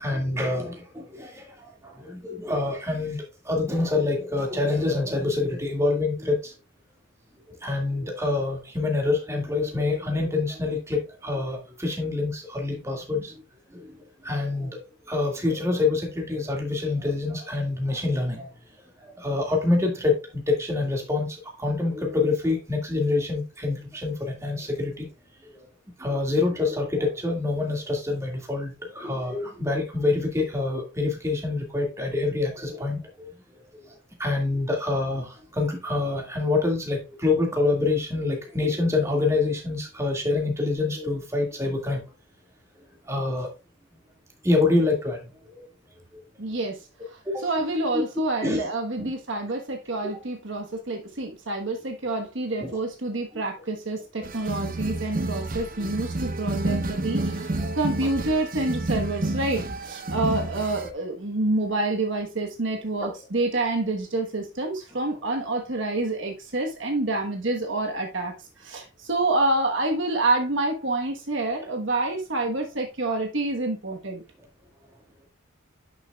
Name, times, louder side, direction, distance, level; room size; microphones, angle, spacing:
voice 1, 0.0-1.5 1.8-6.5 7.6-13.3 13.7-13.8 14.2-14.8 15.1-18.5 19.0-21.3 21.6-25.0 26.0-33.3 34.2-42.0 43.1-43.5 44.4-45.2 45.5-45.6 47.3-47.4 47.9-48.0 48.4-48.6 49.0-49.1 52.6-52.8 57.6-57.7 63.0-63.1, left 3 dB, 15° right, 2.2 m, -26 dB
voice 2, 46.4-46.8 47.1-68.3 68.6-74.2, right 2 dB, 60° right, 1.3 m, -27 dB
sound 1, 54.2-60.9, right 2 dB, 40° right, 0.7 m, -30 dB
10.5 x 6.1 x 2.4 m
head